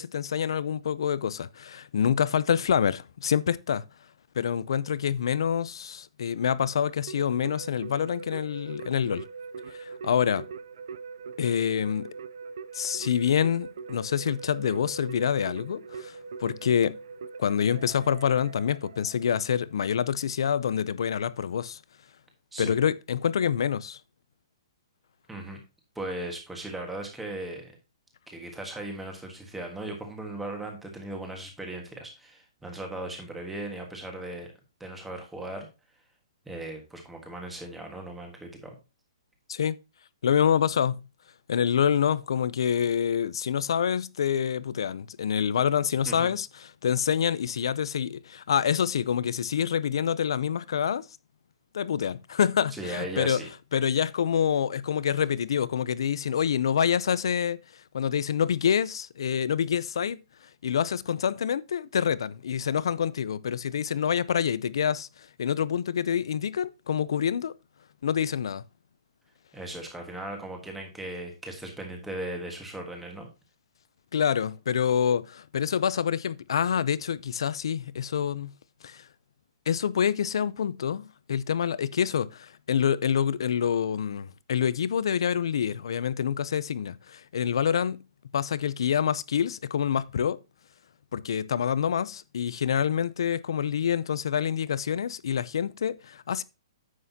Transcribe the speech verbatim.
te enseñan algún poco de cosas. Nunca falta el flamer, siempre está. Pero encuentro que es menos. Eh, me ha pasado que ha sido menos en el Valorant que en el, en el LoL. Ahora, eh, si bien no sé si el chat de voz servirá de algo, porque cuando yo empecé a jugar Valorant también, pues pensé que iba a ser mayor la toxicidad donde te pueden hablar por voz. Pero Sí. creo, encuentro que es menos. Ujú. Pues, pues sí, la verdad es que, que quizás hay menos toxicidad, ¿no? Yo, por ejemplo, en el Valorant he tenido buenas experiencias. Me han tratado siempre bien y a pesar de, de no saber jugar, eh, pues como que me han enseñado, ¿no? No me han criticado. Sí, lo mismo me ha pasado. En el LoL no, como que si no sabes, te putean. En el Valorant, si no Ujú. sabes, te enseñan y si ya te seguí. Ah, eso sí, como que si sigues repitiéndote las mismas cagadas, te putean. Sí, ahí ya Pero, sí. pero ya es como, es como que es repetitivo, como que te dicen, oye, no vayas a ese. Cuando te dicen no piques, eh, no piques side, y lo haces constantemente, te retan y se enojan contigo. Pero si te dicen no vayas para allá y te quedas en otro punto que te indican, como cubriendo, no te dicen nada. Eso es que al final como quieren que, que estés pendiente de, de sus órdenes, ¿no? Claro, pero, pero eso pasa, por ejemplo. Ah, de hecho, quizás sí, eso, eso puede que sea un punto. El tema la- es que eso, en lo, en lo- en lo, mm, en los equipos debería haber un líder, obviamente nunca se designa. En el Valorant pasa que el que lleva más kills es como el más pro, porque está matando más, y generalmente es como el líder, entonces da las indicaciones y la gente hace,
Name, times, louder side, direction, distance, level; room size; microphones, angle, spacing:
voice 1, 0.0-3.8 4.4-9.2 9.7-10.5 11.4-12.1 12.7-17.0 17.4-21.8 22.6-24.0 39.5-39.8 40.2-41.0 41.5-51.1 51.7-53.4 53.7-57.6 57.9-60.2 60.6-67.5 68.0-68.6 74.1-78.5 78.8-79.1 79.7-88.0 88.3-90.4 91.1-96.4, left 8 dB, 55° left, 0.5 m, -26 dB
Keyboard (musical), 7.1-19.5, right 5 dB, 50° right, 0.5 m, -42 dB
voice 2, 25.3-25.6 25.9-27.7 28.3-34.5 34.8-35.7 36.4-38.7 46.0-46.3 52.7-53.5 69.5-73.3, right 1 dB, 5° right, 1.5 m, -37 dB
9.6 x 8.0 x 2.8 m
hypercardioid pair, 175°, 3 cm